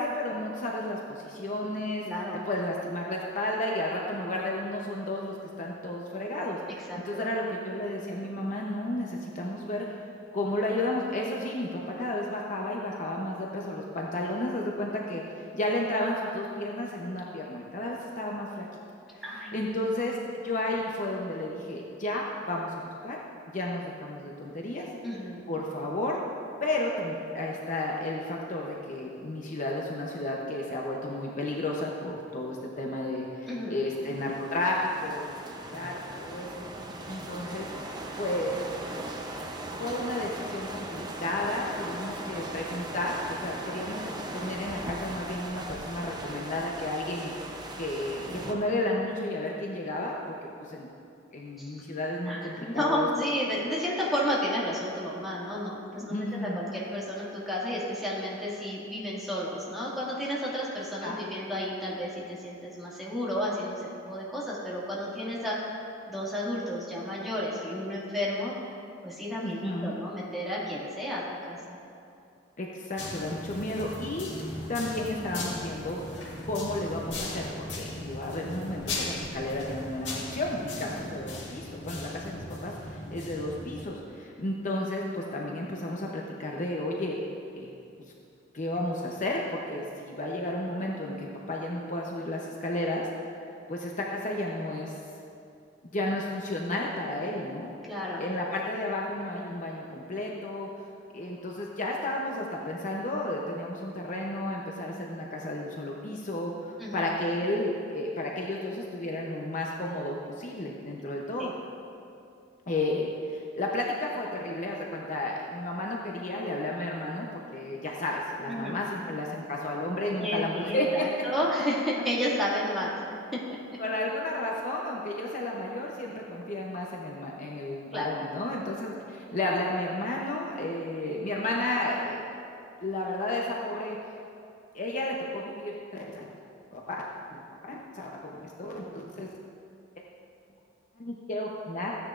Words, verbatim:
Exacto, no sabes las posiciones, claro. Te puedes lastimar la espalda y al rato en lugar de uno son dos los que están todos fregados. Exacto. Entonces era lo que yo le decía a mi mamá, no, necesitamos ver cómo lo ayudamos. Eso sí, mi papá cada vez bajaba y bajaba más de peso. Los pantalones, se da cuenta que ya le entraban sus dos piernas en una pierna, cada vez estaba más flaquito. Entonces yo ahí fue donde le dije, ya vamos a buscar, ya nos dejamos de tonterías, uh-huh. por favor, pero ahí está el factor de que mi ciudad es una ciudad que se ha vuelto muy peligrosa por todo este tema de uh-huh. este, narcotráfico, entonces pues fue una decisión complicada, tuvimos que preguntar, o sea, queríamos tener en la casa más bien una persona recomendada que alguien que, que ponerle el anuncio y a ver quién llegaba, porque pues en, en mi ciudad es muy complicado. No, sí, de, de cierta forma tienes razón tu mamá, ¿no? No, pues no metes a cualquier persona en tu casa y especialmente si viven solos, ¿no? Cuando tienes otras personas viviendo ahí tal vez sí te sientes más seguro haciendo ese tipo de cosas, pero cuando tienes a dos adultos ya mayores y uno enfermo, pues sí da miedo, ¿no? Meter a quien sea a tu casa. Exacto, da mucho miedo. Y también estábamos viendo cómo le vamos a hacer, porque iba a haber un momento que las escaleras de una opción, mi casa es de dos pisos, bueno, la casa de mis papás es de dos pisos. Entonces, pues también empezamos a platicar de, oye, eh, pues, ¿qué vamos a hacer? Porque si va a llegar un momento en que papá ya no pueda subir las escaleras, pues esta casa ya no es, ya no es funcional para él, ¿no? Claro. En la parte de abajo no hay un baño completo, entonces ya estábamos hasta pensando, teníamos un terreno, empezar a hacer una casa de un solo piso, uh-huh. para que él, eh, para que ellos dos estuvieran lo más cómodo posible dentro de todo. Sí. Eh, la plática fue terrible, haz de cuenta, mi mamá no quería, le hablé a mi hermano, porque ya sabes, las uh-huh. mamás siempre le hacen caso al hombre y nunca a la mujer. Ellos saben más. Por alguna razón, aunque yo sea la mayor, siempre confían más en el, en el claro. ¿no? Entonces le hablé a mi hermano, eh, mi hermana, la verdad esa pobre, ella le tocó vivir tres años, papá, papá empezaba con esto, entonces, eh, ni quiero opinar.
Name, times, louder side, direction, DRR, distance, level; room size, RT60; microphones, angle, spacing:
voice 1, 0.0-10.0 10.3-18.7 19.1-19.2 19.5-20.2 20.4-23.2 23.5-24.9 25.5-26.2 26.6-36.7 37.1-37.7 38.2-38.6 39.2-39.4 39.8-44.1 44.3-50.9 51.3-53.3 56.1-56.7 61.0-61.2 69.4-70.0 72.6-76.0 76.5-87.2 87.5-87.7 88.5-93.1 93.7-95.0 95.9-97.7 98.2-100.7 101.1-111.5 112.7-120.9 123.8-132.2 132.8-134.0 134.7-136.3 136.7-137.1 137.3-138.1 138.4-139.3 141.0-141.9, left 1 dB, 40° left, -2 dB, 0.8 m, -32 dB
voice 2, 2.0-2.4 6.9-7.3 19.2-19.6 25.0-25.4 33.5-33.8 51.6-51.8 52.2-65.6 66.1-68.5 69.0-71.8 80.9-81.2 97.8-98.2 106.8-107.1 111.4-111.5 118.5-118.8 120.2-122.9 127.9-128.2, equal, ahead, -7 dB, 2.1 m, -32 dB
sound 1, 33.9-48.5, right 1 dB, 20° right, 0.7 m, -39 dB
sound 2, 73.0-83.8, left 2 dB, 70° left, 2.0 m, -38 dB
15.0 x 9.7 x 2.5 m, 2.5 s
head